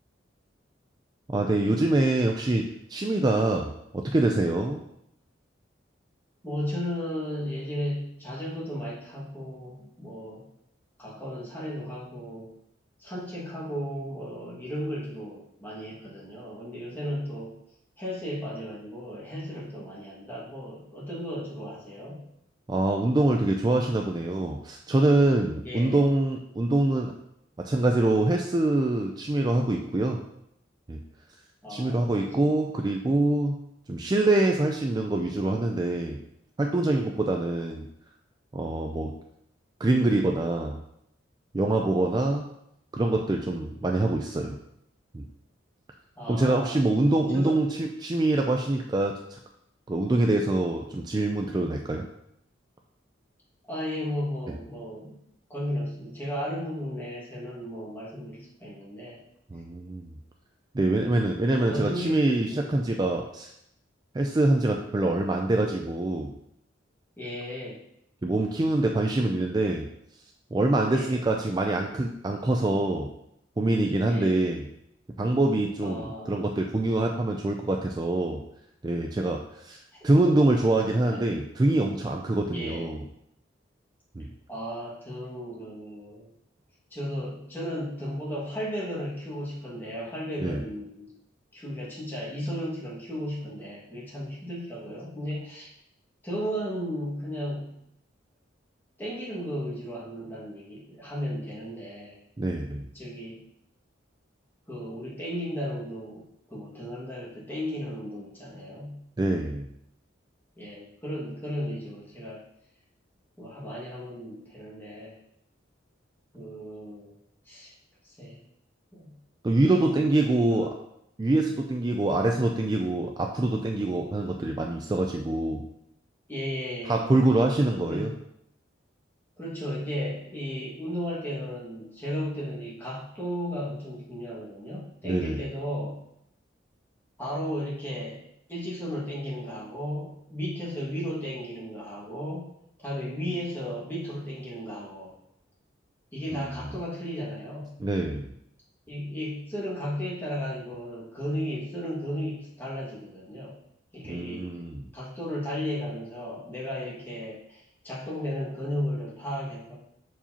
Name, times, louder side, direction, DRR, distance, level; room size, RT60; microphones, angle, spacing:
voice 1, 1.3-4.8 22.7-27.1 27.6-30.2 30.9-31.0 31.7-33.6 33.9-36.2 36.6-37.9 38.5-39.2 39.8-40.8 41.5-42.5 42.9-44.6 45.1-45.3 46.3-49.4 49.9-52.0 59.5-60.1 60.7-63.5 64.1-66.3 68.2-69.9 70.5-73.1 73.6-74.6 75.2-78.4 78.8-79.8 80.0-83.0 84.2-84.3 90.4-90.6 102.4-102.9 109.2-109.7 119.4-120.8 121.2-125.7 126.9-128.1 135.0-135.4 146.3-146.4 147.8-148.3 154.1-154.8, right 2 dB, 20° right, 2 dB, 0.3 m, -25 dB
voice 2, 6.4-10.5 11.0-12.5 13.0-17.5 18.0-22.2 25.6-26.0 31.6-32.6 46.2-46.8 47.3-47.6 53.7-55.2 55.5-59.2 61.6-62.2 62.5-63.0 67.2-67.8 70.9-71.2 74.1-74.4 75.8-76.3 79.9-80.4 81.1-81.2 82.5-82.9 84.5-86.3 86.9-91.1 91.5-95.7 96.2-97.7 99.0-102.2 102.9-103.4 104.7-109.0 110.6-112.4 113.4-115.2 116.3-117.1 117.5-117.7 118.0-118.4 118.9-119.1 119.7-120.7 126.3-127.0 127.9-128.2 129.4-136.0 137.2-138.2 138.5-142.5 142.8-145.1 146.1-147.8 148.9-153.5 153.9-154.5 154.9-159.7, equal, 10° left, -7 dB, 1.9 m, -35 dB
6.9 x 4.7 x 2.9 m, 0.76 s
head